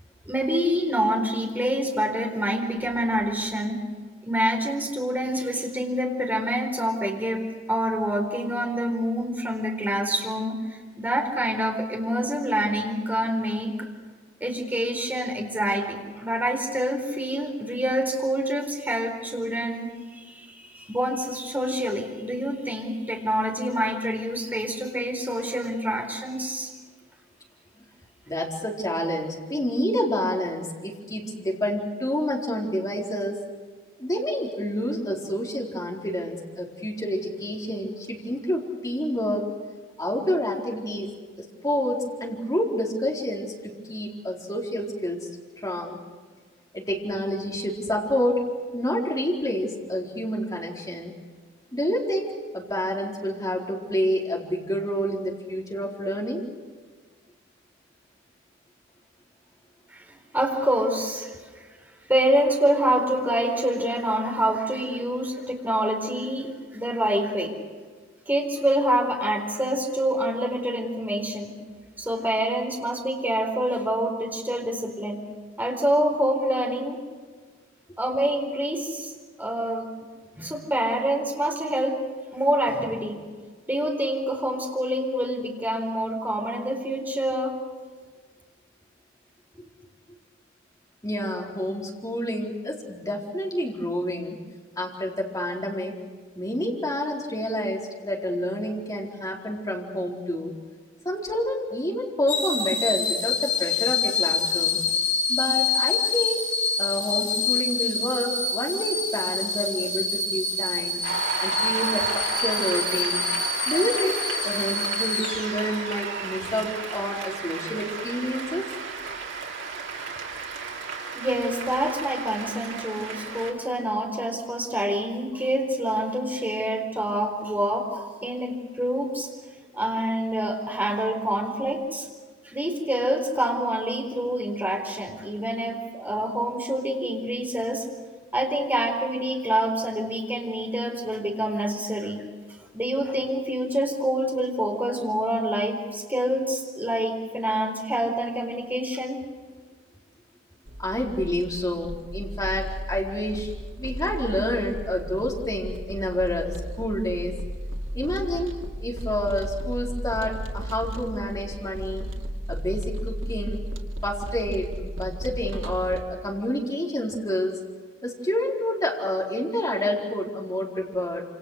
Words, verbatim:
Maybe not replace, but it might become an addition. Imagine students visiting the pyramids of Egypt or working on the moon from the classroom. That kind of immersive learning can make education exciting. But I still feel real school trips help children bond so- socially. Do you think technology might reduce face to face social interactions? That's the challenge. We need a balance. If kids depend too much on devices, they may lose a social confidence. A future education should include teamwork, outdoor activities, sports, and group discussions to keep our social skills strong. A technology should support, not replace, a human connection. Do you think uh, parents will have to play a bigger role in the future of learning? Of course, parents will have to guide children on how to use technology the right way. Kids will have access to unlimited information, so parents must be careful about digital discipline. Also, home learning uh, may increase, uh, so parents must help more activity. Do you think homeschooling will become more common in the future? Yeah, homeschooling is definitely growing. After the pandemic, many parents realized that a learning can happen from home too. Some children even perform better without the pressure of a classroom. But I feel uh, homeschooling will work only if parents are able to give time and create a structured routine. Do you think the homeschooled children might miss out on a social experiences? Yes, that's my concern too. Schools are not just for studying. Kids learn to share, talk, work in groups, and uh, handle conflicts. These skills come only through interaction. Even if uh, home shooting increases, I think activity clubs and weekend meetups will become necessary. Do you think future schools will focus more on life skills like finance, health, and communication? I believe so. In fact, I wish we had learned uh, those things in our uh, school days. Imagine if uh, schools taught how to manage money, uh, basic cooking, first aid, budgeting, or uh, communication skills. The student would uh, enter adulthood uh, more prepared.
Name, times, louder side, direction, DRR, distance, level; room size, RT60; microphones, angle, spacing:
voice 1, 0.3-3.8 4.2-13.9 14.4-26.7 59.9-61.7 62.1-67.6 68.3-71.6 72.0-75.2 75.6-77.0 78.0-79.9 80.4-82.0 82.3-83.2 83.7-87.6 121.1-129.3 129.7-132.1 132.4-137.8 138.3-142.2 142.7-149.2, equal, 10° right, 1 dB, 4.5 m, -26 dB
voice 2, 28.3-33.4 34.0-39.5 40.0-41.1 41.4-45.3 45.6-46.0 46.7-48.4 48.7-51.1 51.7-56.5 91.0-94.4 94.8-95.9 96.4-100.5 101.0-104.8 105.3-106.5 106.8-111.0 111.4-113.2 113.7-118.7 150.8-157.3 157.9-158.5 158.8-162.1 162.5-163.6 164.0-167.6 168.0-171.2, equal, 20° left, -2 dB, 4.2 m, -28 dB
sound 1, 102.3-115.9 116.4-116.6, left 4 dB, 40° left, 5.8 m, -26 dB
Cheering / Applause, 111.0-123.5, right 4 dB, 60° right, 3.9 m, -32 dB
sound 2, 150.7-166.0, equal, 85° right, 2.5 m, -34 dB
27.5 x 27.5 x 6.6 m, 1.5 s
head